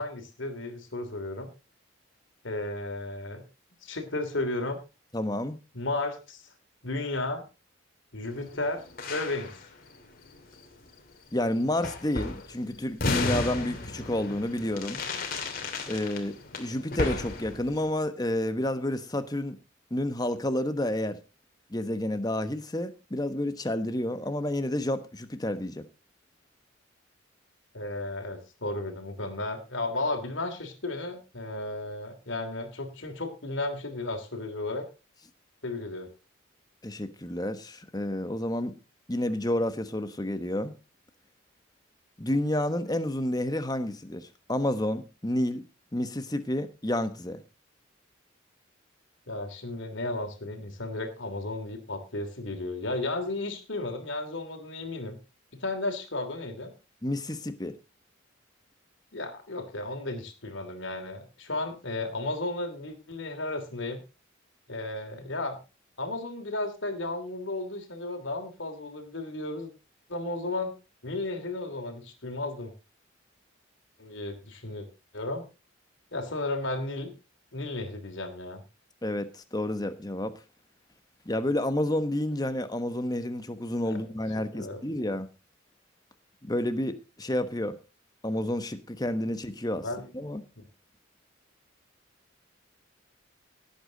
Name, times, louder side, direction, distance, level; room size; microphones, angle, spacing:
voice 1, 0.0-1.5 2.4-3.4 3.8-4.8 5.7-6.4 6.8-7.4 8.1-9.5 27.7-34.9 35.6-36.1 49.3-55.2 55.5-56.7 59.1-64.0 64.7-65.6 66.0-69.7 70.1-70.7 71.0-72.7 74.0-74.9 75.1-75.4 76.1-77.1 77.5-78.6 83.8-84.0 84.3-84.9 89.8-90.1 90.6-90.7, left 2 dB, 65° left, 3.0 m, -34 dB
voice 2, 5.1-5.6 11.3-15.0 15.9-19.6 19.9-21.2 21.7-25.9 36.8-38.7 39.1-40.7 42.2-45.6 45.9-47.4 57.0-57.8 79.0-80.3 81.2-85.3 86.4-87.8 88.2-89.8 90.1-90.4, left 1 dB, 20° left, 1.1 m, -30 dB
sound 1, 8.3-10.6 10.9-11.0 11.8-12.5 13.0-17.9, left 3 dB, 45° left, 2.8 m, -34 dB
18.0 x 8.4 x 3.9 m
head